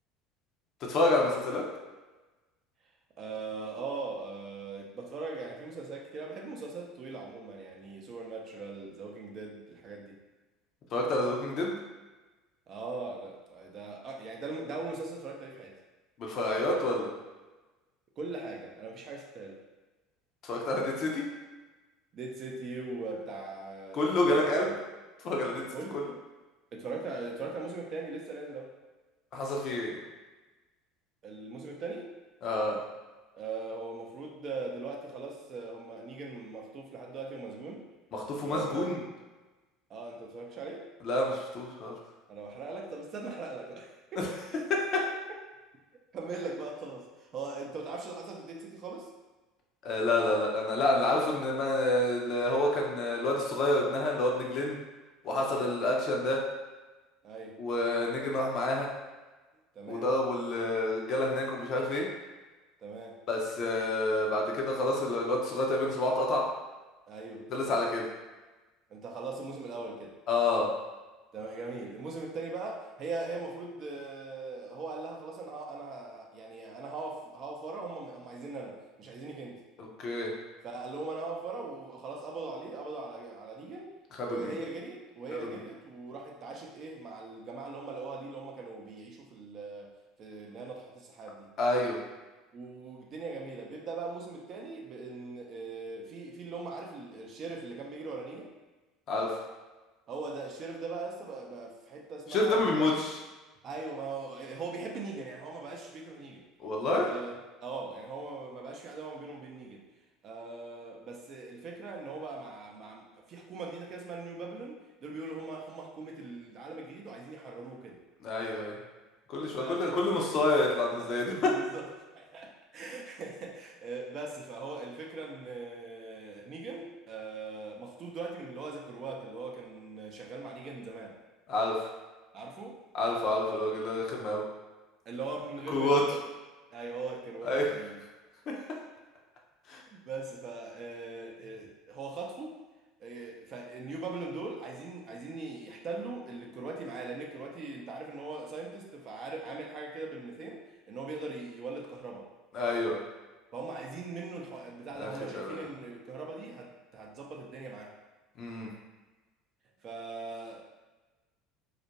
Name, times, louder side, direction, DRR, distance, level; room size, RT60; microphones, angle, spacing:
voice 1, 0.8-1.6 10.9-11.7 16.2-17.1 20.4-21.3 23.9-24.7 25.2-25.6 25.9-26.0 29.3-30.0 32.4-32.8 38.1-39.0 41.0-41.9 44.2-44.3 44.7-45.0 49.8-54.8 55.2-56.4 57.6-58.9 59.9-62.1 63.3-66.4 67.5-68.0 70.3-70.7 80.0-80.3 84.2-84.5 91.6-92.0 99.1-99.4 102.3-103.1 106.6-107.1 118.2-118.8 119.3-121.5 131.5-131.9 132.9-134.4 135.7-136.0 137.4-137.7 138.5-138.6 139.7-139.8 152.5-153.0 155.0-155.6 158.4-158.7, left 2 dB, 50° left, 0 dB, 0.5 m, -28 dB
voice 2, 3.2-10.2 12.7-15.8 18.2-19.6 22.1-24.8 25.7-26.0 26.7-28.7 31.2-32.1 33.3-37.9 38.4-38.9 39.9-40.9 42.3-44.6 46.1-49.1 55.4-55.7 57.2-57.6 59.7-60.1 62.8-63.2 67.1-67.8 68.9-70.1 71.3-79.6 80.6-83.9 84.2-89.9 90.2-91.5 92.5-98.5 100.1-102.9 103.6-106.4 107.0-109.8 110.2-118.0 119.4-120.0 121.0-121.9 122.1-131.2 132.3-132.8 133.3-133.7 135.1-136.2 136.7-138.0 139.9-142.5 143.0-152.3 153.5-157.9 159.8-160.6, right 3 dB, 45° right, 0 dB, 0.5 m, -40 dB
2.3 x 2.1 x 2.8 m, 1.2 s
hypercardioid pair, 70°, 0 cm